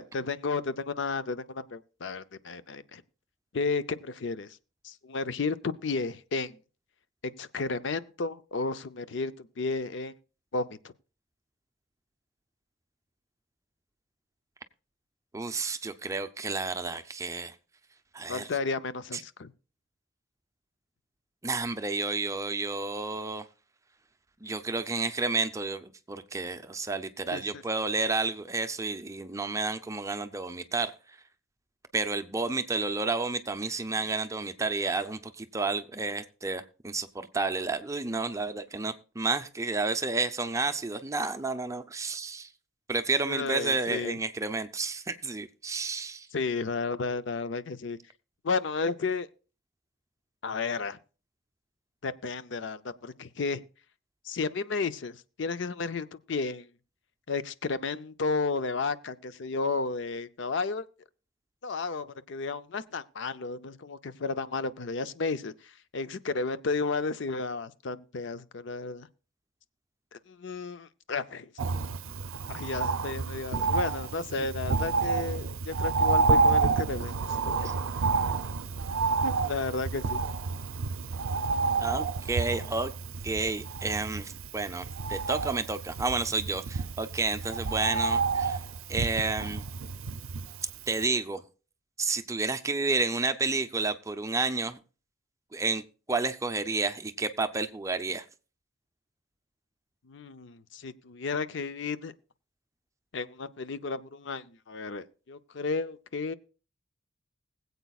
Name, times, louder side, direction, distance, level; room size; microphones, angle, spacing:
voice 1, 0.0-3.0 3.5-4.5 4.8-6.6 7.4-10.1 10.5-10.7 18.3-19.5 27.3-27.6 43.3-44.2 46.3-48.0 48.4-49.3 50.4-51.0 52.0-53.6 54.3-56.7 57.3-60.9 61.6-65.5 65.9-69.1 70.1-71.5 72.5-77.7 79.2-80.2 100.1-102.1 103.1-106.3, left 4 dB, 60° left, 0.5 m, -33 dB
voice 2, 15.3-17.5 18.1-18.5 19.1-19.2 21.4-23.4 24.4-30.9 31.9-42.5 42.9-46.3 74.4-74.5 77.6-77.7 81.8-82.9 83.2-88.6 88.9-89.6 90.6-91.4 92.0-94.8 95.5-95.8 96.1-98.3, right 3 dB, 15° right, 0.5 m, -31 dB
Bird, 71.6-90.7 91.0-91.1, right 4 dB, 90° right, 0.5 m, -29 dB
20.5 x 8.1 x 2.3 m
head